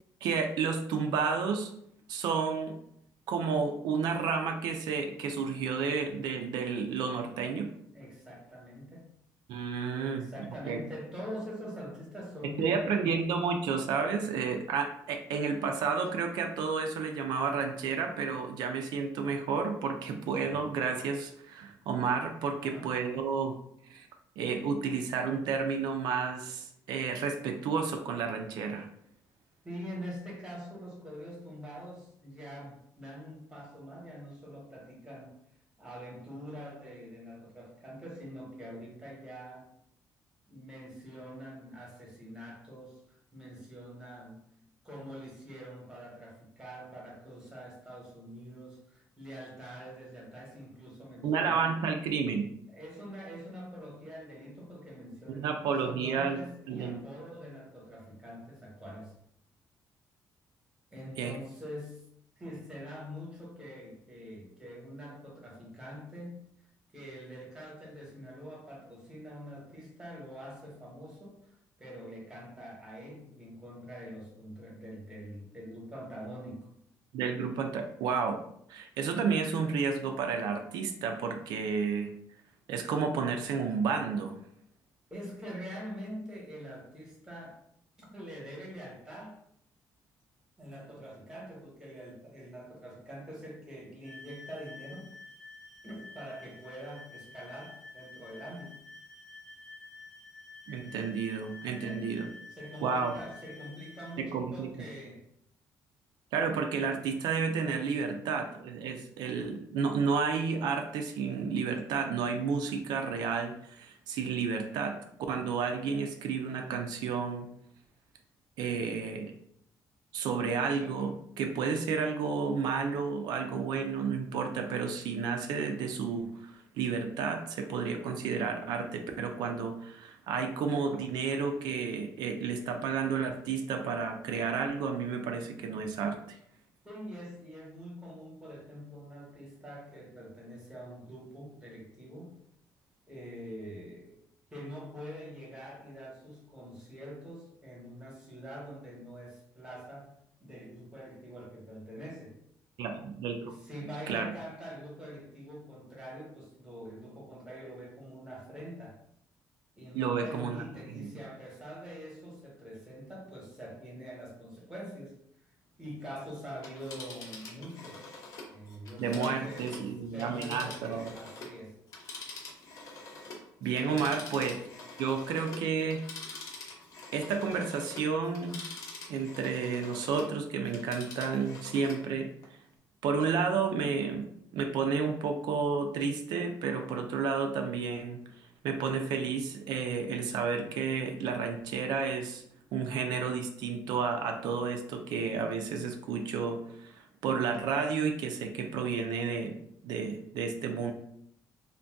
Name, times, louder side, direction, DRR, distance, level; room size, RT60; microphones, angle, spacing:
voice 1, 0.2-1.7 2.1-2.8 3.3-7.7 9.5-10.3 10.7-10.8 12.4-23.6 23.9-24.1 24.4-28.9 51.2-52.5 55.3-57.0 61.2-61.3 77.1-78.4 78.7-82.1 82.7-84.4 100.7-102.3 102.8-103.2 104.2-104.7 106.3-115.0 115.3-117.5 118.6-119.3 120.1-136.4 152.8-153.5 154.1-154.3 159.9-161.1 169.0-171.1 173.6-174.7 175.0-176.1 177.1-178.6 179.1-182.6 183.0-192.4 192.7-199.5 199.8-200.9, right 5 dB, 90° right, 5 dB, 0.3 m, -31 dB
voice 2, 7.9-9.1 9.9-13.1 22.6-22.9 29.6-35.4 35.8-39.7 40.5-44.4 44.8-51.7 52.7-59.1 60.9-62.0 62.4-66.4 66.9-76.7 85.1-87.6 88.0-89.4 90.6-95.1 95.8-98.8 101.8-102.1 102.6-105.2 136.8-142.3 143.1-144.2 144.5-152.4 153.4-159.0 159.8-165.1 165.8-168.1 168.5-169.8 170.1-171.8 173.6-174.1, equal, 10° right, -3 dB, 0.9 m, -45 dB
sound 1, 94.0-104.2, left 3 dB, 10° left, 0.5 m, -50 dB
Telephone, 166.5-171.6 171.9-180.3 180.6-182.1 182.4-182.5, left 3 dB, 55° left, 0.6 m, -46 dB
2.6 x 2.1 x 3.4 m, 0.72 s
cardioid pair, 165°, 7 cm